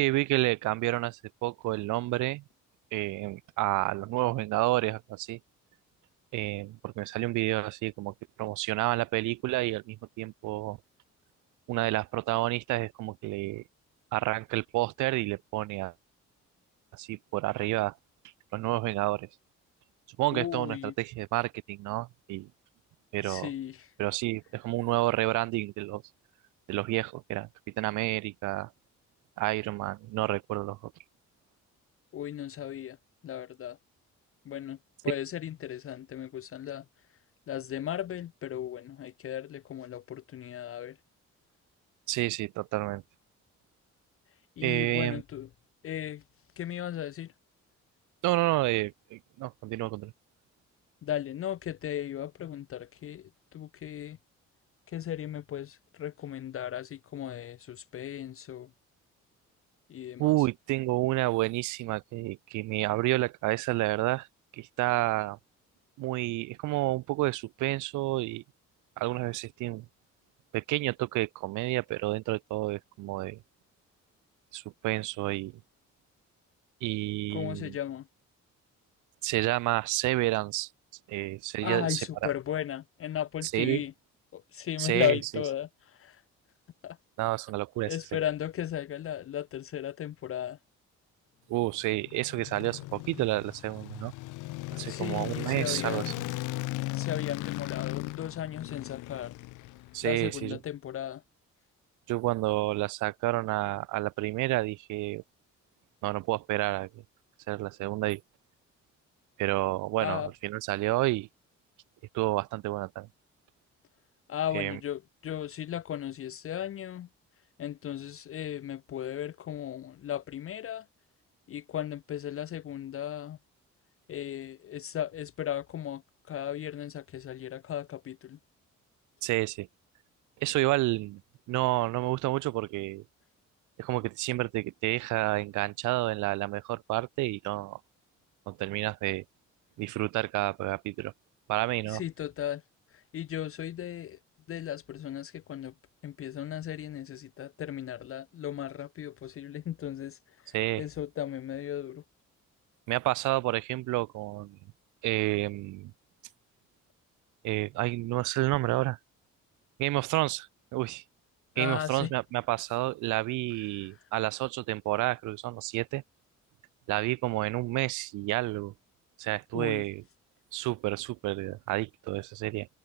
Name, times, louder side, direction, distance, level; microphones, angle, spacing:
voice 1, 0.0-2.4 2.9-5.4 6.3-10.8 11.7-13.6 14.1-15.9 16.9-17.9 18.5-19.3 20.2-22.5 23.1-23.5 24.0-26.0 26.7-27.5 27.8-28.7 29.4-30.9 42.1-43.0 44.6-45.2 48.2-50.1 60.2-64.3 64.5-65.4 66.0-68.4 69.0-69.9 70.5-73.4 74.5-75.5 76.8-77.7 79.2-80.7 81.1-82.3 83.5-83.8 84.8-85.2 87.2-88.0 91.5-94.1 94.7-96.0 99.9-100.6 102.1-105.2 106.0-106.9 107.5-108.2 109.4-111.3 112.1-113.1 114.5-114.8 129.2-129.7 130.4-131.2 131.5-133.0 133.8-137.8 138.5-139.2 139.8-141.1 141.5-142.0 150.5-150.8 152.9-154.6 155.0-155.9 157.4-159.0 159.8-161.0 161.6-166.0 166.9-168.7 169.2-170.0 170.5-172.7, right 18 dB, 75° right, 0.5 m, -30 dB
voice 2, 20.3-20.9 23.2-23.9 32.1-33.0 33.2-33.8 34.5-34.8 35.0-36.8 37.5-41.0 44.6-45.5 45.8-46.2 46.6-47.3 51.0-54.2 54.9-58.7 59.9-60.5 77.3-78.1 81.6-83.9 84.3-86.2 86.8-87.0 87.9-90.6 94.8-96.2 96.9-99.4 100.0-101.2 110.0-110.3 114.3-117.1 117.6-120.9 121.5-123.4 124.1-126.0 126.3-128.4 141.9-142.6 142.9-144.2 144.5-145.7 146.0-152.0 161.6-162.1 163.7-164.0 169.5-169.8, left 11 dB, 45° left, 0.6 m, -36 dB
sound 1, 91.8-100.2, left 19 dB, 90° left, 0.6 m, -37 dB
cardioid pair, 90°, 30 cm